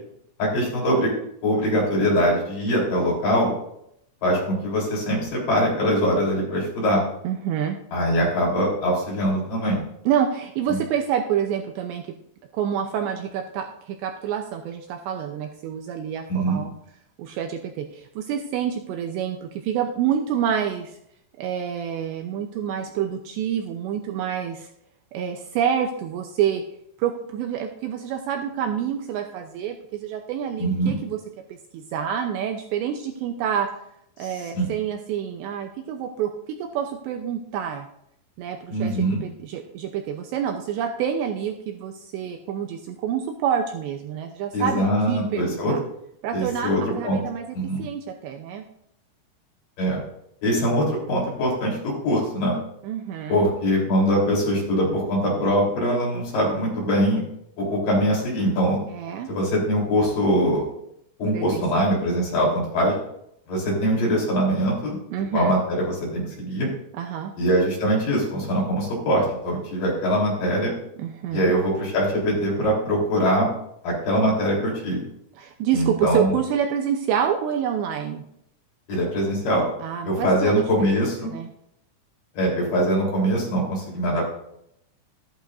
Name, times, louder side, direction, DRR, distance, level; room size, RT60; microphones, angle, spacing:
voice 1, 0.4-1.1 1.4-3.5 4.2-7.0 7.9-9.8 16.3-16.6 30.6-30.9 34.2-34.3 34.5-34.7 38.7-39.2 44.5-45.7 46.3-47.2 47.5-47.8 49.8-50.0 50.4-52.5 53.3-57.2 57.6-58.8 59.3-60.7 61.2-62.9 63.5-65.0 65.3-66.7 67.4-70.7 71.3-73.5 73.8-75.0 75.7-76.3 78.9-79.6 80.0-81.3 82.3-84.4, equal, 45° left, -3 dB, 5.0 m, -22 dB
voice 2, 7.2-7.8 10.1-12.1 12.5-16.7 17.2-20.9 21.4-24.7 25.1-26.6 27.0-31.2 31.7-33.7 34.2-37.9 38.4-45.8 46.2-47.5 47.8-48.6 52.8-53.5 58.9-59.3 61.3-61.6 65.1-65.5 66.9-67.3 71.0-71.4 75.4-78.2 79.8-80.5 80.8-80.9 81.2-81.5, right 8 dB, 85° right, 4 dB, 2.6 m, -27 dB
13.5 x 11.5 x 2.6 m, 0.74 s
omnidirectional pair, 5.7 m